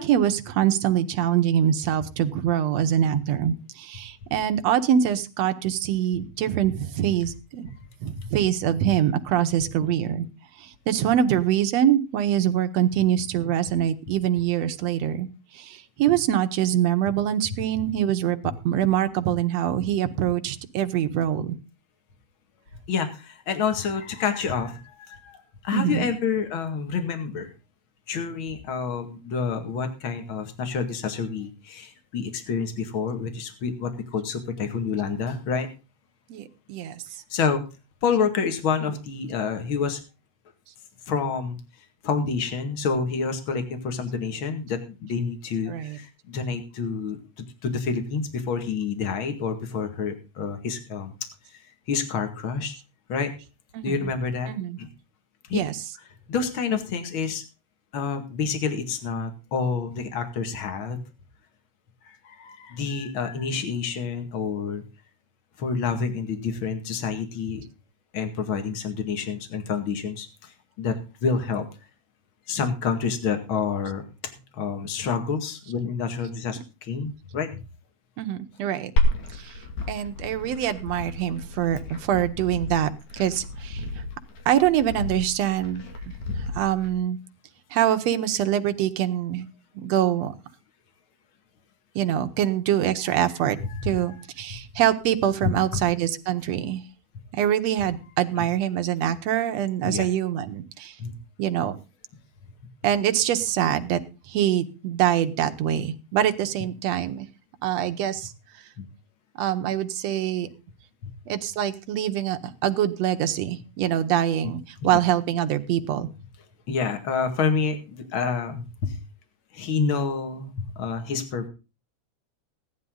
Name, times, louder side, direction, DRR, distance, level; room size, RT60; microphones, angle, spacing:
voice 1, 0.0-7.7 8.0-10.3 10.6-15.3 15.5-18.4 18.7-21.6 25.7-26.1 36.3-37.0 45.7-46.0 53.7-54.1 54.5-54.8 55.5-55.8 78.2-78.9 79.3-79.5 79.9-83.8 84.5-86.1 86.5-87.2 87.7-89.5 89.8-90.3 92.0-96.8 97.3-101.0 101.4-101.7 102.8-104.0 104.3-107.3 107.6-108.3 109.4-110.5 111.3-116.1, right 10 dB, 70° right, 9 dB, 2.2 m, -24 dB
voice 2, 22.9-27.5 28.1-35.7 37.3-37.6 38.0-40.0 41.1-41.6 42.0-47.2 47.6-51.1 51.5-51.6 51.9-52.8 53.1-53.3 53.8-54.5 54.8-54.9 55.5-55.6 56.3-57.4 57.9-61.0 62.0-64.8 65.6-67.6 68.1-71.0 71.2-71.7 72.5-74.0 74.3-77.6 93.6-93.9 95.4-95.8 99.8-100.1 101.0-101.1 108.8-108.9 111.0-111.1 116.7-119.0 119.5-121.5, left 5 dB, 45° left, 6 dB, 2.7 m, -28 dB
Glass, 79.0-86.9, equal, 85° left, 4.0 m, -30 dB
17.0 x 11.0 x 3.9 m, 0.31 s
omnidirectional pair, 3.3 m